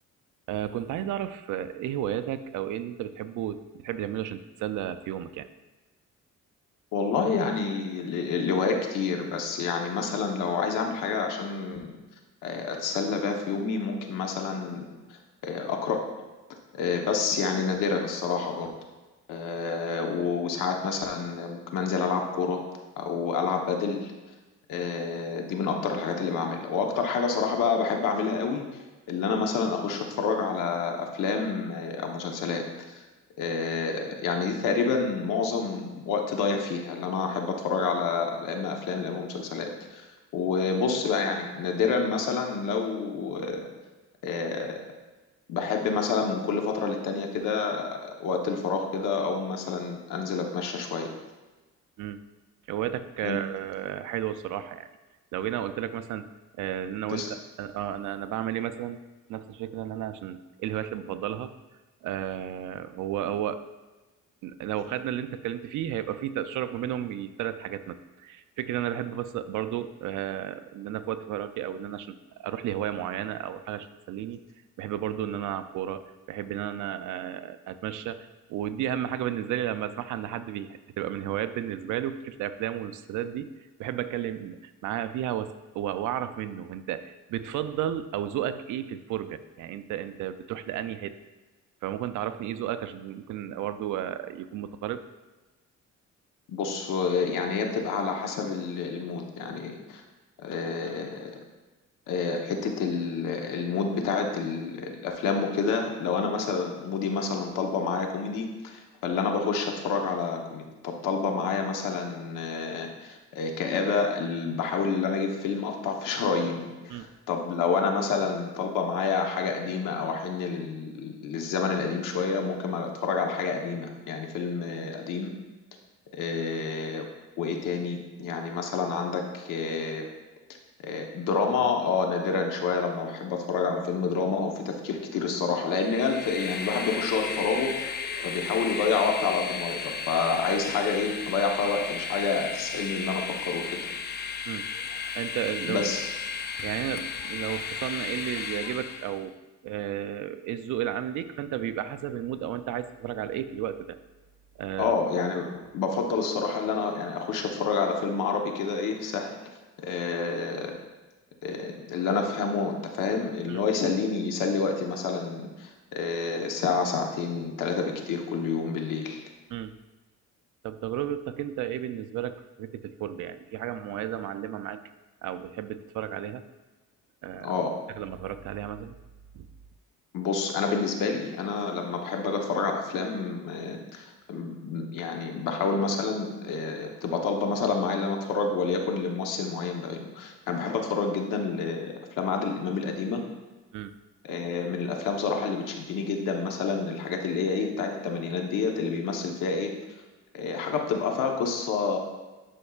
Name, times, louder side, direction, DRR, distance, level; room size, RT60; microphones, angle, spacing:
voice 1, 0.5-5.5 52.0-52.2 52.7-54.9 55.3-56.3 56.6-57.2 57.6-59.0 59.3-61.5 62.0-63.6 64.4-74.4 74.8-76.0 76.3-83.5 83.8-91.1 91.8-95.0 116.9-117.1 144.5-144.6 145.1-145.9 146.6-149.3 149.6-154.0 154.6-154.9 163.5-163.6 169.5-169.7 170.6-174.8 175.2-176.4 177.2-177.6 177.9-179.0 179.3-179.5 193.7-193.9, right 11 dB, 75° right, 11 dB, 0.5 m, -33 dB
voice 2, 6.9-11.9 12.4-14.8 15.1-16.0 16.8-18.7 19.3-22.6 23.0-24.1 24.7-28.6 29.1-33.0 33.4-40.1 40.3-43.6 44.2-44.8 45.5-51.1 53.2-53.4 57.1-57.3 96.5-100.0 100.4-101.4 102.1-125.3 126.1-127.1 127.4-130.0 130.8-143.6 145.7-146.0 154.8-159.3 159.8-160.7 161.4-169.3 177.4-177.7 180.1-193.2 194.2-199.7 200.3-202.0, left 5 dB, 90° left, 3 dB, 1.1 m, -28 dB
Train, 135.7-149.2, left 5 dB, 35° left, 0.5 m, -34 dB
11.0 x 5.4 x 2.4 m, 1.2 s
cardioid pair, 100°, 31 cm